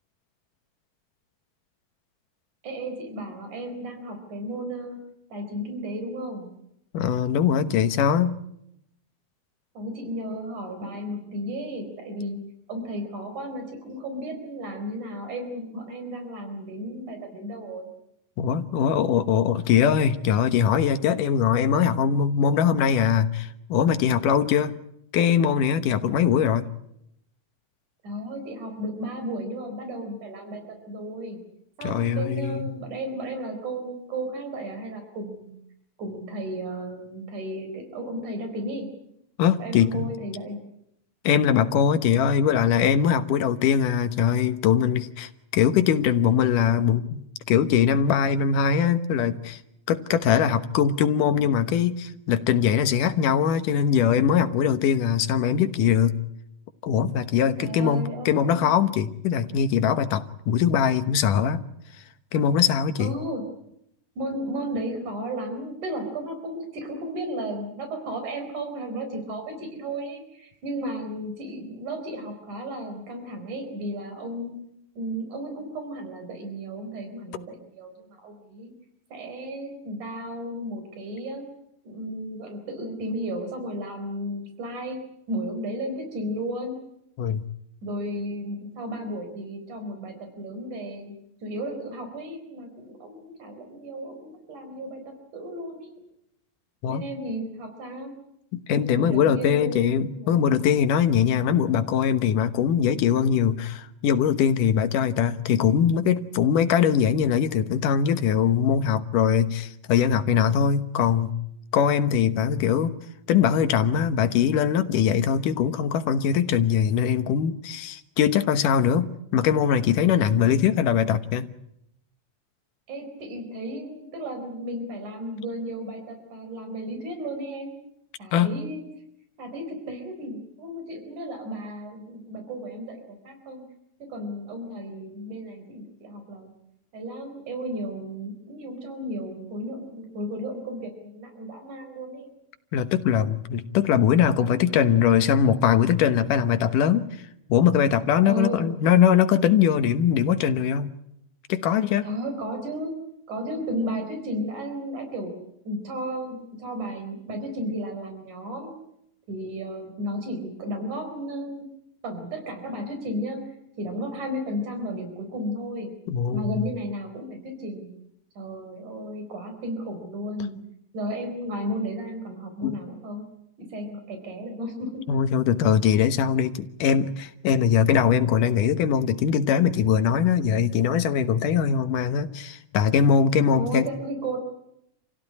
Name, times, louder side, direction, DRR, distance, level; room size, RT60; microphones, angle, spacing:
voice 1, 2.6-5.0 5.3-6.5 9.8-12.4 12.7-17.9 28.0-31.4 31.8-35.6 36.0-38.9 39.6-40.6 51.1-51.4 57.6-58.9 63.0-63.4 64.2-74.5 75.0-78.7 79.1-81.5 81.8-85.0 85.3-86.8 87.8-91.1 91.4-95.0 95.3-96.0 96.9-98.2 98.7-100.6 122.9-127.8 128.2-128.8 129.4-133.6 134.1-136.5 136.9-142.3 148.2-148.7 152.0-152.9 153.3-155.3 155.7-158.7 159.3-161.6 162.0-163.4 163.8-165.9 166.3-167.9 168.4-170.5 170.9-173.2 173.6-175.1 183.5-184.4, equal, 70° right, 6 dB, 5.8 m, -34 dB
voice 2, 6.9-8.4 18.4-24.8 25.1-26.7 31.8-32.7 39.4-40.1 41.2-49.6 49.9-56.2 56.8-61.6 62.3-63.1 87.2-87.4 96.8-97.0 98.5-111.3 111.7-112.9 113.3-121.5 128.3-128.5 142.7-147.1 147.5-150.9 151.5-152.1 166.1-166.7 172.6-172.8 175.1-183.9, left 8 dB, 85° left, 9 dB, 2.8 m, -21 dB
28.5 x 16.5 x 9.8 m, 0.79 s
omnidirectional pair, 3.6 m